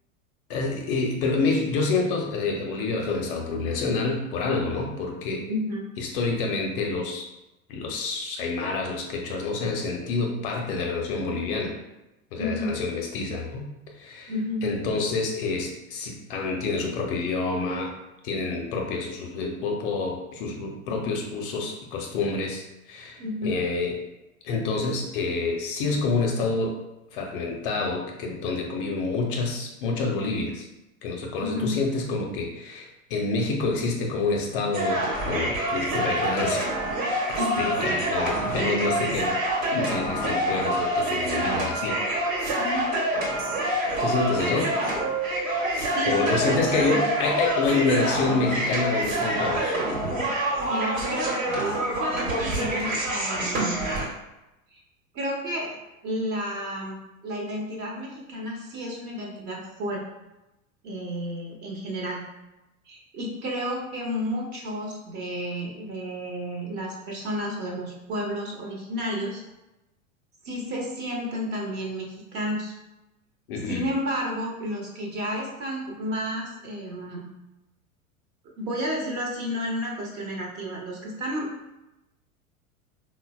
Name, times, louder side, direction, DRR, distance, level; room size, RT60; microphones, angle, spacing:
voice 1, 0.5-5.5 6.0-7.3 7.7-11.7 12.3-13.7 13.9-14.3 14.6-17.9 18.2-23.9 24.4-26.8 27.1-30.7 31.0-36.7 37.6-39.3 39.7-42.0 44.0-44.7 46.1-49.8 73.5-73.8, left 3 dB, 40° left, 1 dB, 0.5 m, -27 dB
voice 2, 5.5-5.9 12.4-12.8 14.3-14.7 23.2-23.6 31.4-31.7 37.4-37.7 42.6-42.9 45.9-47.1 50.7-53.8 54.7-54.8 55.1-60.0 60.8-62.2 62.9-69.4 70.4-72.1 72.3-72.7 73.6-77.3 78.6-81.5, equal, 25° right, -1 dB, 0.4 m, -31 dB
sound 1, 34.7-54.1, right 1 dB, 70° right, 1.0 m, -26 dB
3.7 x 2.1 x 2.2 m, 0.96 s
figure-of-eight pair, 85°, 42 cm